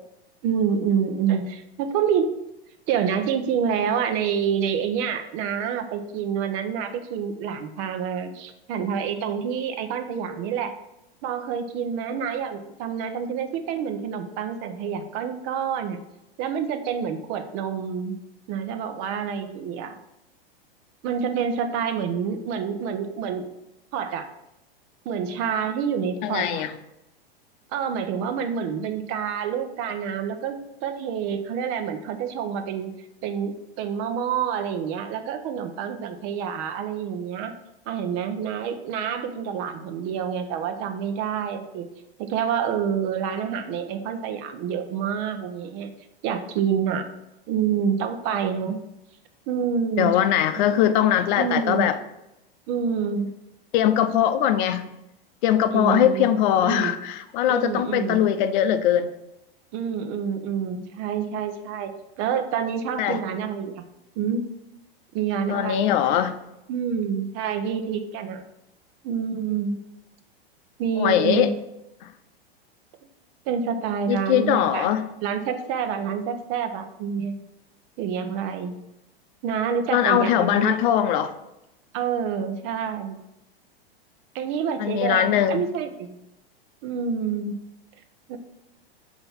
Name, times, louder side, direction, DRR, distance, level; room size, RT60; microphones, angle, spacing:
voice 1, 0.4-2.3 2.9-10.7 11.2-16.0 16.4-18.2 18.5-20.0 21.0-23.4 23.9-24.2 25.0-26.6 27.7-32.9 33.2-37.5 37.9-41.9 42.2-45.9 46.2-47.1 47.5-48.8 49.5-50.2 50.7-50.8 51.4-51.9 52.7-53.3 55.7-56.3 56.6-56.9 57.5-58.2 59.7-63.8 64.2-64.4 65.1-66.0 66.7-68.4 69.0-69.8 70.8-71.5 73.5-74.9 75.2-77.3 78.0-78.8 79.4-80.8 81.9-83.2 84.3-86.2 86.8-87.5 88.3-88.4, right 7 dB, 45° right, 7 dB, 0.8 m, -27 dB
voice 2, 26.2-26.7 50.0-52.0 53.7-54.9 55.4-59.1 63.0-63.2 65.5-66.4 71.0-71.5 72.0-72.1 74.1-75.0 79.9-81.3 84.8-85.6, left 10 dB, 50° left, 11 dB, 0.6 m, -21 dB
7.7 x 2.9 x 5.7 m, 0.89 s
hypercardioid pair, 115°, 30 cm